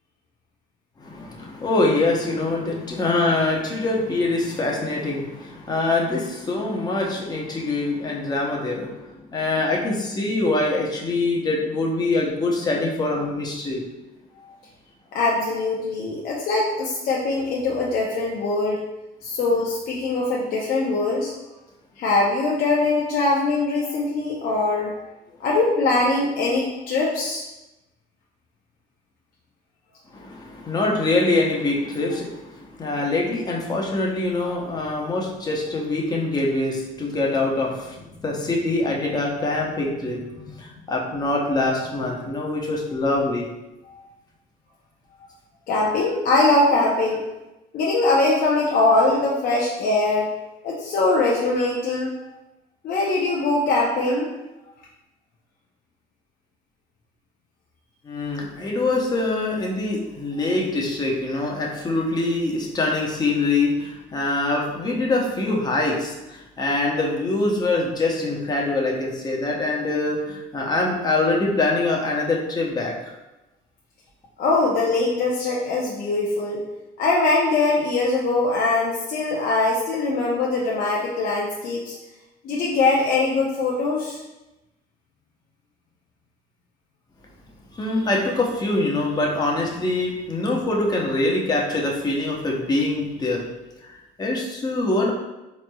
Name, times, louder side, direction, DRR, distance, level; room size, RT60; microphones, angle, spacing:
voice 1, 1.0-13.9 30.1-43.5 58.0-72.9 87.7-93.5 93.8-95.1, left 2 dB, 25° left, -2 dB, 0.7 m, -24 dB
voice 2, 15.1-18.8 19.2-21.3 22.0-25.1 25.4-27.4 43.9-44.0 45.7-47.2 47.7-50.3 50.6-52.1 52.8-54.3 74.4-76.6 77.0-81.9 82.4-84.2, left 2 dB, 60° left, -4 dB, 0.6 m, -22 dB
3.8 x 3.1 x 2.2 m, 0.99 s
cardioid pair, 110°, 17 cm